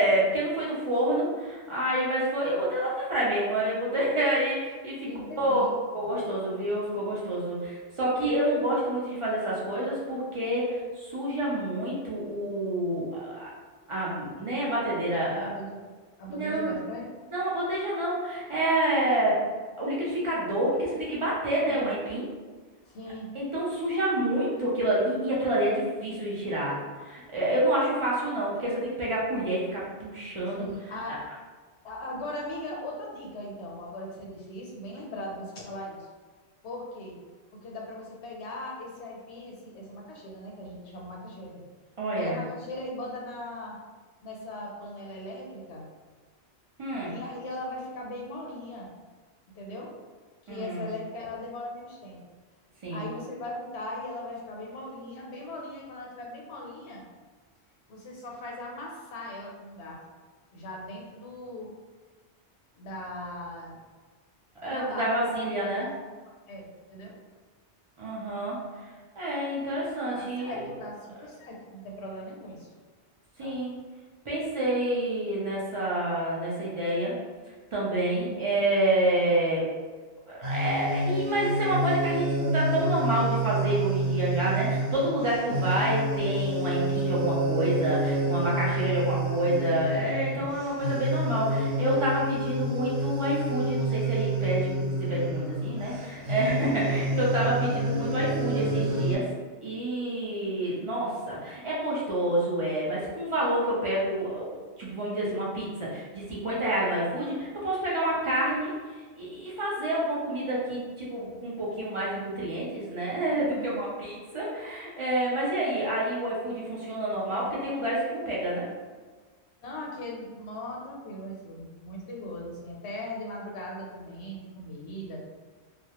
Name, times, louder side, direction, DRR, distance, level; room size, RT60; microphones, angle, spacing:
voice 1, 0.0-5.1 5.4-13.5 13.9-15.5 16.3-16.8 17.3-19.4 19.8-22.2 23.3-30.7 42.0-42.4 46.8-47.1 50.5-50.9 52.8-53.1 64.6-65.9 68.0-68.6 69.2-70.6 73.4-73.7 74.3-77.2 77.7-79.7 80.3-99.3 99.6-108.7 109.2-118.7, right 1 dB, 45° right, -6 dB, 0.4 m, -28 dB
voice 2, 5.1-6.2 15.3-15.8 16.2-17.1 21.6-21.9 22.8-23.3 30.6-31.3 31.8-36.1 36.6-37.2 37.5-41.5 42.2-43.8 44.2-45.8 47.0-48.9 49.5-49.9 50.4-52.2 52.9-57.0 57.9-60.0 60.5-61.7 62.7-63.8 64.6-65.3 65.8-66.1 66.5-67.1 70.1-72.7 73.4-73.6 91.2-91.5 113.3-113.9 119.6-125.2, left 1 dB, 80° left, -1 dB, 0.9 m, -39 dB
sound 1, 80.4-99.1, right 1 dB, 80° right, 0.9 m, -28 dB
2.2 x 2.0 x 2.8 m, 1.4 s
omnidirectional pair, 1.1 m